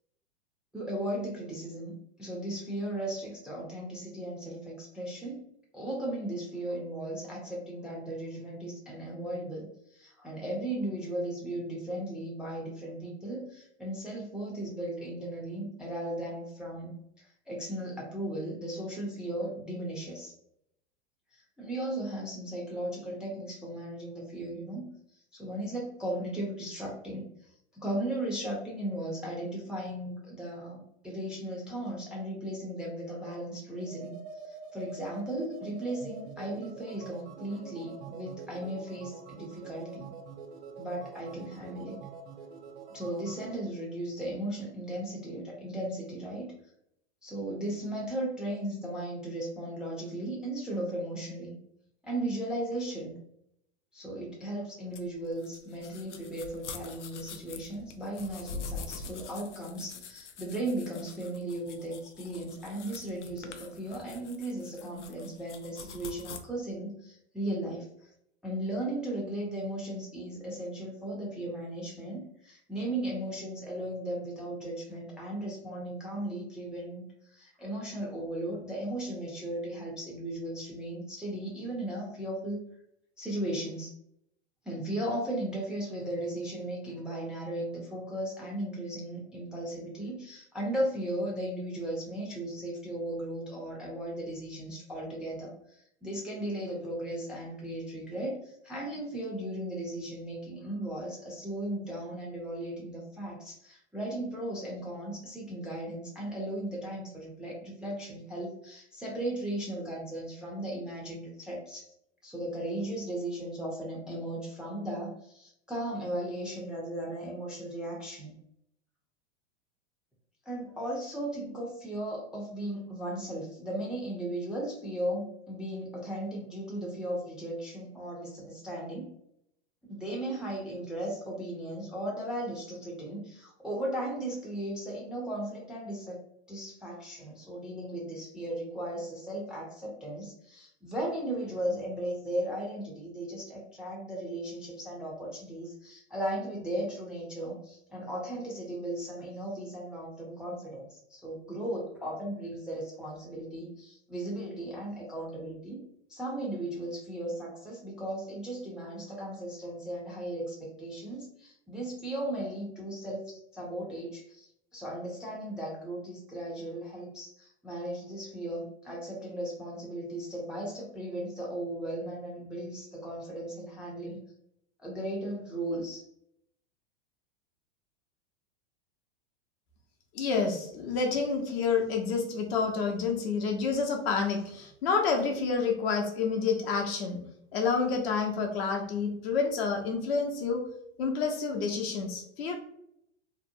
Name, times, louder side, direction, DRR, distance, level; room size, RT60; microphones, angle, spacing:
voice 1, 0.7-5.4 5.7-9.7 9.9-20.3 21.3-24.9 25.3-27.3 27.7-34.2 34.4-40.1 40.8-42.0 42.9-46.5 47.2-51.6 52.0-53.2 53.9-67.9 68.4-82.6 83.2-83.9 84.7-111.9 112.2-118.4 120.5-129.1 129.8-136.2 136.5-155.8 156.1-174.2 174.8-176.0, right 1 dB, ahead, -4 dB, 0.4 m, -36 dB
sound 1, 33.8-43.6, right 5 dB, 70° right, 0.5 m, -46 dB
Brushing teeth, 54.9-66.4, left 5 dB, 90° left, 0.5 m, -45 dB
voice 2, 180.1-187.2 187.5-190.6 191.0-192.6, left 5 dB, 60° left, 2 dB, 0.8 m, -29 dB
2.8 x 2.0 x 2.6 m, 0.74 s
hypercardioid pair, 110°, 35 cm